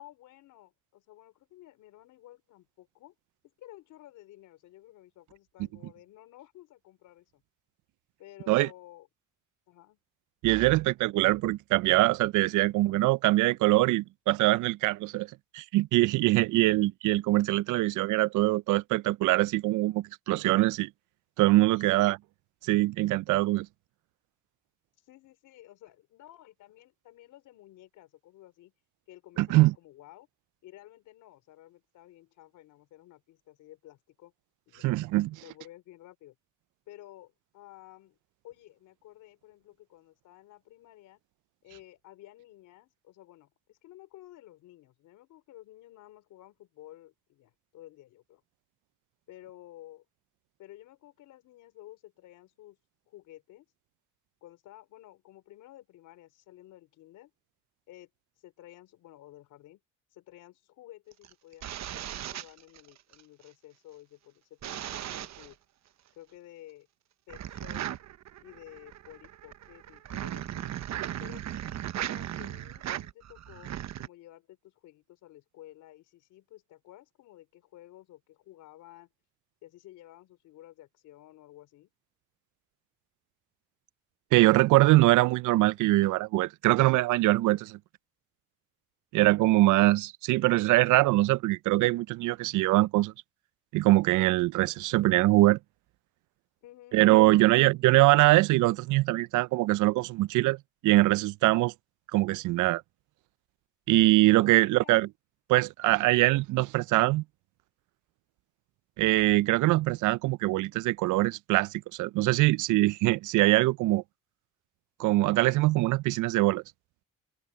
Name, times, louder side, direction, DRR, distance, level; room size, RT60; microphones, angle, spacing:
voice 1, 0.0-3.2 3.6-7.4 8.2-9.1 9.7-10.0 10.6-10.8 21.7-22.0 25.0-28.7 29.1-30.3 30.6-34.3 34.7-34.9 35.4-36.4 36.9-38.2 38.4-41.2 41.6-48.4 49.3-50.1 50.6-52.8 53.1-53.7 54.4-57.3 57.9-58.1 58.4-59.8 60.1-65.6 66.1-66.9 67.3-67.8 68.4-70.7 71.2-79.1 79.6-81.9 96.6-97.5 104.4-105.1, left 14 dB, 90° left, 4.0 m, -52 dB
voice 2, 10.4-15.3 15.5-20.9 21.4-22.2 22.7-23.7 29.4-29.7 34.8-35.4 84.3-87.8 89.1-93.1 93.7-95.6 96.9-100.6 100.8-101.7 102.1-102.8 103.9-105.1 105.5-107.2 109.0-111.7 112.0-114.0 115.0-116.6, right 18 dB, 80° right, 0.5 m, -23 dB
sound 1, 61.1-63.2 64.6-65.5 67.3-74.1, right 11 dB, 65° right, 1.0 m, -37 dB
open air
cardioid pair, 90°, 30 cm